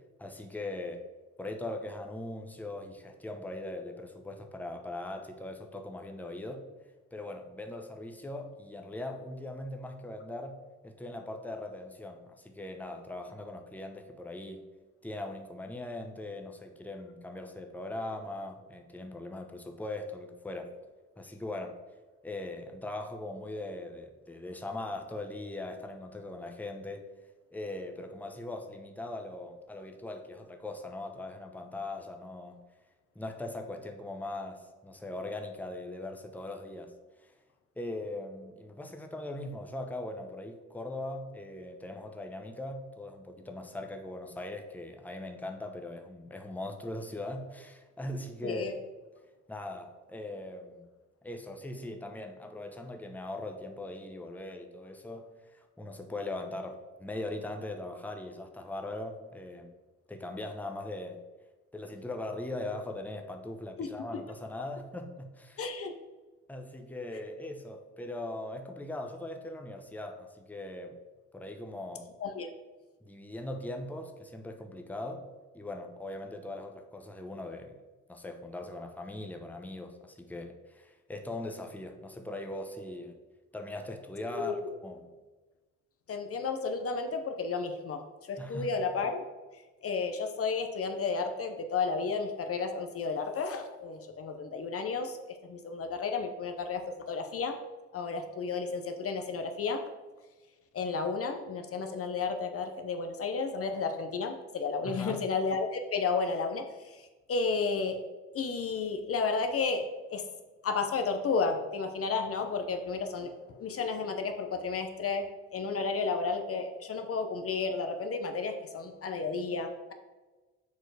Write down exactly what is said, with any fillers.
Así que por ahí todo lo que es anuncios y gestión por ahí de, de presupuestos para, para ads y todo eso toco más bien de oído. Pero bueno, vendo el servicio y en realidad últimamente más que vender estoy en la parte de retención. Así que nada, trabajando con los clientes que por ahí tienen algún inconveniente, no sé, quieren cambiarse de programa, eh, tienen problemas de presupuesto, lo que fuera. Así que bueno, eh, trabajo como muy de, de, de, de llamadas todo el día, estar en contacto con la gente, eh, pero como decís vos, limitado a lo, a lo virtual, que es otra cosa, ¿no? A través de una pantalla, no, no está esa cuestión como más, no sé, orgánica de, de verse todos los días. Eh, y me pasa exactamente lo mismo. Yo acá, bueno, por ahí Córdoba, eh, tenemos otra dinámica, todo es un poquito más cerca que Buenos Aires, que a mí me encanta, pero es un, es un monstruo esa ciudad. Así que, nada, eh, eso, sí, sí, también aprovechando que me ahorro el tiempo de ir y volver y todo eso, uno se puede levantar media horita antes de trabajar y ya estás bárbaro. Eh, te cambias nada más de, de la cintura para arriba y abajo tenés pantufla, pijama, no pasa nada. Así que eso, pero es complicado. Yo todavía estoy en la universidad, así que por ahí como También. dividiendo tiempos, que siempre es complicado, y bueno, obviamente todas las otras cosas de uno de, no sé, juntarse con la familia, con amigos, así que es todo un desafío. No sé por ahí vos si terminaste de estudiar, Sí. como... Te entiendo absolutamente porque lo mismo. Yo estudio a la par. Eh, yo soy estudiante de arte de toda la vida. Mis carreras han sido del arte. Eh, yo tengo treinta y un años. Esta es mi segunda carrera. Mi primera carrera fue fotografía. Ahora estudio licenciatura en escenografía en la UNA, Universidad Nacional de Arte acá de Buenos Aires. No es de Argentina, sería la Universidad Ajá. Nacional de Arte, pero bueno, la UNA. Eh, y la verdad que es a paso de tortuga, te imaginarás, ¿no? Porque primero son millones de materias por cuatrimestre, en un horario laboral que yo no puedo cumplir, de repente hay materias que son a mediodía,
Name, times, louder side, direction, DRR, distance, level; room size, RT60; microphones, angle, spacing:
voice 1, 0.2-1.0 1.4-6.7 7.1-14.6 15.0-20.7 21.2-21.8 22.2-27.0 27.5-32.6 33.1-36.9 37.2-37.3 37.8-48.7 49.5-50.8 51.2-59.7 60.1-61.2 61.7-65.7 66.5-71.0 71.3-72.1 73.0-75.3 75.5-77.8 78.1-83.2 83.5-85.0 88.4-88.7 104.8-105.2, left 2 dB, 5° left, 4 dB, 0.9 m, -40 dB
voice 2, 48.4-48.7 63.8-64.2 65.6-65.9 72.2-72.5 84.3-84.7 86.1-89.3 89.8-95.2 95.5-97.6 97.9-99.8 100.7-108.0 108.3-109.8 110.1-110.2 110.6-115.3 115.5-119.9, left 4 dB, 50° left, 5 dB, 0.8 m, -32 dB
7.0 x 4.4 x 4.8 m, 1.2 s
cardioid pair, 90°, 30 cm